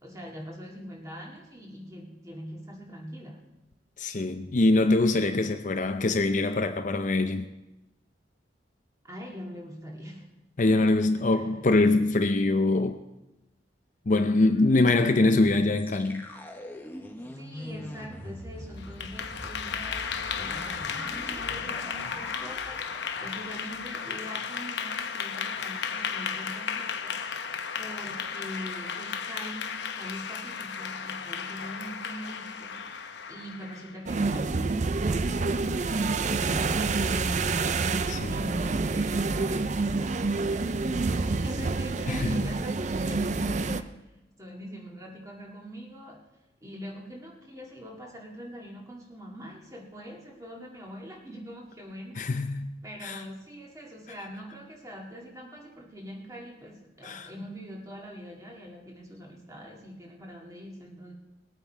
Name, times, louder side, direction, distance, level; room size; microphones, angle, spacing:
voice 1, 0.0-3.4 9.0-10.3 10.7-11.5 14.4-15.0 17.3-33.0 33.3-37.8 38.3-43.9 44.4-46.3 46.6-52.3 52.8-61.1, equal, 15° right, 2.1 m, -43 dB
voice 2, 4.0-7.5 10.6-13.0 14.1-16.3 38.1-38.4 42.1-42.5 52.2-52.7 53.0-53.2 57.0-57.3, left 2 dB, 40° left, 0.6 m, -24 dB
sound 1, 15.8-24.8 25.1-25.3 25.6-26.0, left 1 dB, 10° left, 1.0 m, -43 dB
Clapping / Applause, 18.8-34.0, left 6 dB, 65° left, 0.8 m, -35 dB
sound 2, 34.1-43.8, right 3 dB, 40° right, 0.5 m, -27 dB
20.0 x 8.9 x 4.6 m
head